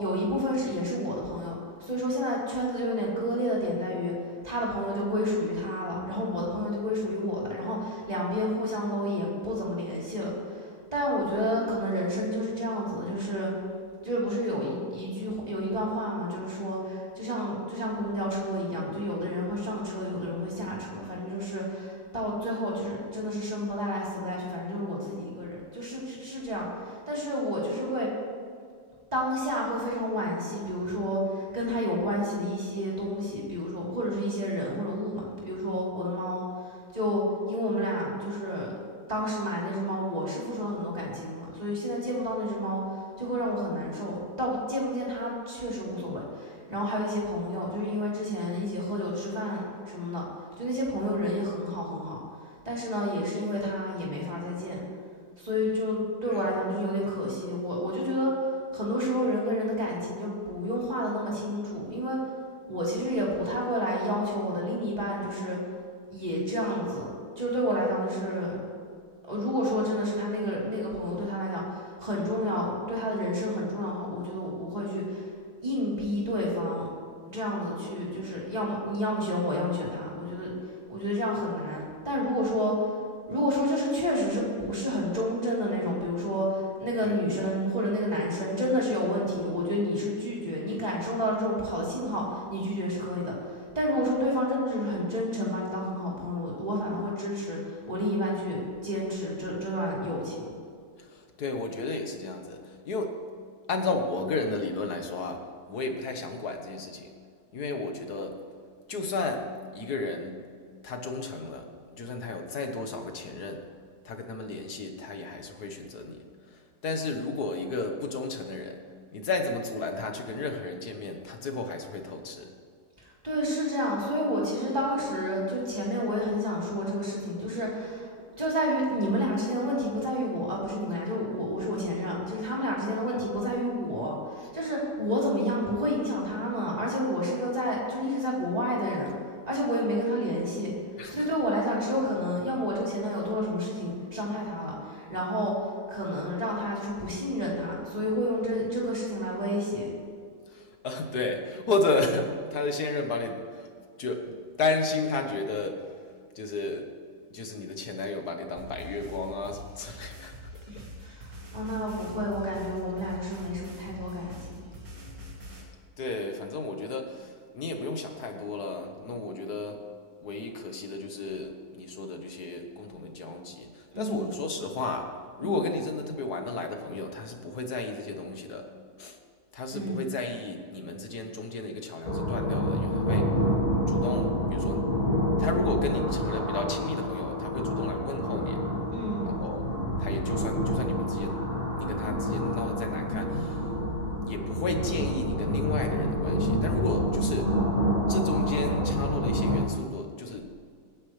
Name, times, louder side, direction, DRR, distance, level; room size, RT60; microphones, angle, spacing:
voice 1, 0.0-1.5 1.8-4.1 4.4-13.5 14.0-28.1 29.1-38.7 39.1-50.2 50.6-52.2 52.6-54.8 55.4-58.3 58.7-62.2 62.7-65.6 66.1-67.1 67.4-68.6 69.3-75.3 75.6-76.9 77.3-80.5 80.9-83.0 83.3-100.5 123.0-128.1 128.4-139.1 139.5-140.7 141.1-145.5 145.9-149.9 160.7-164.6 173.9-174.3 175.4-175.5 179.7-180.0 188.9-189.2, equal, 25° right, -6 dB, 3.7 m, -30 dB
voice 2, 101.0-103.2 103.7-107.1 107.5-108.4 108.9-110.4 110.8-113.6 114.1-118.8 119.1-122.5 133.1-133.2 141.0-141.3 150.5-153.7 154.0-155.9 156.4-156.9 157.3-160.3 160.7-160.8 165.4-169.8 170.2-178.7 179.0-179.2 179.5-183.3 183.9-184.8 185.4-188.6 189.2-189.6 190.0-191.4 191.8-193.7 194.3-197.6 198.1-200.5, left 3 dB, 80° left, 4 dB, 1.8 m, -33 dB
sound 1, 158.6-165.6, equal, 70° right, 2.5 m, -44 dB
sound 2, 182.0-199.6, equal, 35° left, 3.2 m, -28 dB
25.0 x 10.0 x 3.3 m, 2.1 s
omnidirectional pair, 1.6 m